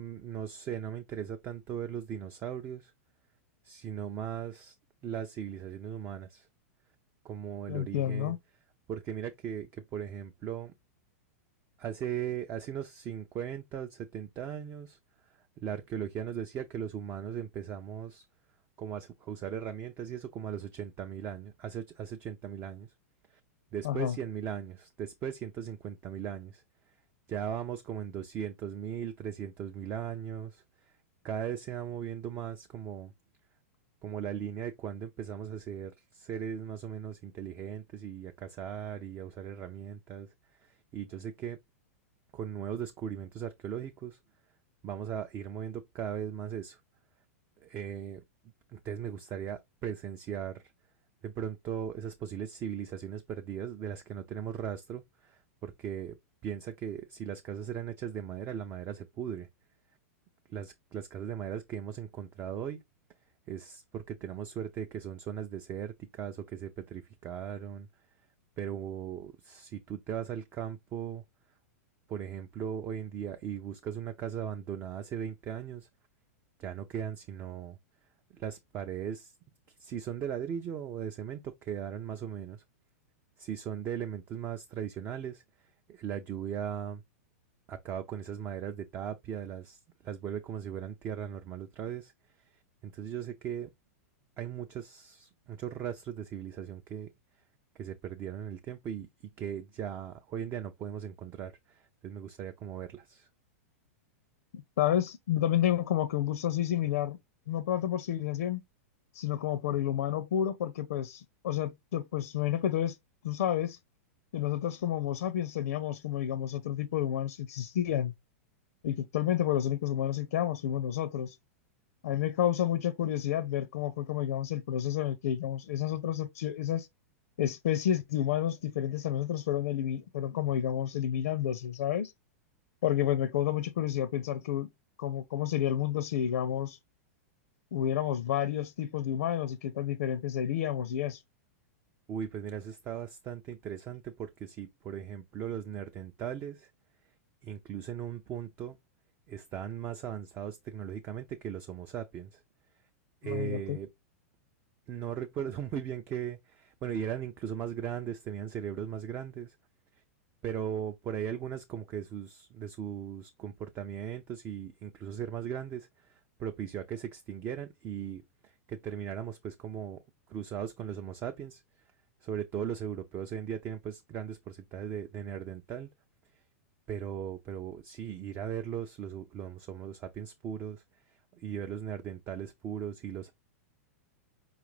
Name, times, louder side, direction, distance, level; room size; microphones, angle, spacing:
voice 1, 0.0-2.9 3.6-4.8 5.0-6.5 7.2-8.4 8.9-10.7 11.8-18.2 18.8-22.9 23.3-23.4 23.7-26.6 27.3-30.9 31.2-33.1 34.0-40.3 40.6-41.6 42.3-44.2 44.8-46.8 47.6-48.2 48.7-50.6 51.2-56.2 56.4-59.5 60.5-62.8 63.5-67.9 68.6-71.2 72.1-75.9 76.6-77.8 78.3-79.4 79.8-82.6 83.4-85.4 85.9-87.0 87.7-92.1 92.8-93.7 94.4-97.1 97.8-99.1 99.4-103.3 142.1-146.7 147.4-148.8 149.3-152.4 153.2-153.9 154.9-159.6 159.9-160.0 160.4-170.0 170.3-171.6 172.2-175.9 176.9-183.3, right 9 dB, 25° right, 0.4 m, -38 dB
voice 2, 7.7-8.4 23.8-24.2 104.5-107.2 107.5-108.6 109.1-113.0 113.2-113.8 114.3-118.1 118.8-121.4 122.0-126.9 127.4-132.1 132.8-134.7 135.0-136.8 137.7-141.2 153.2-153.8, left 11 dB, 75° left, 0.5 m, -30 dB
4.9 x 2.4 x 3.1 m
supercardioid pair, 150°, 8 cm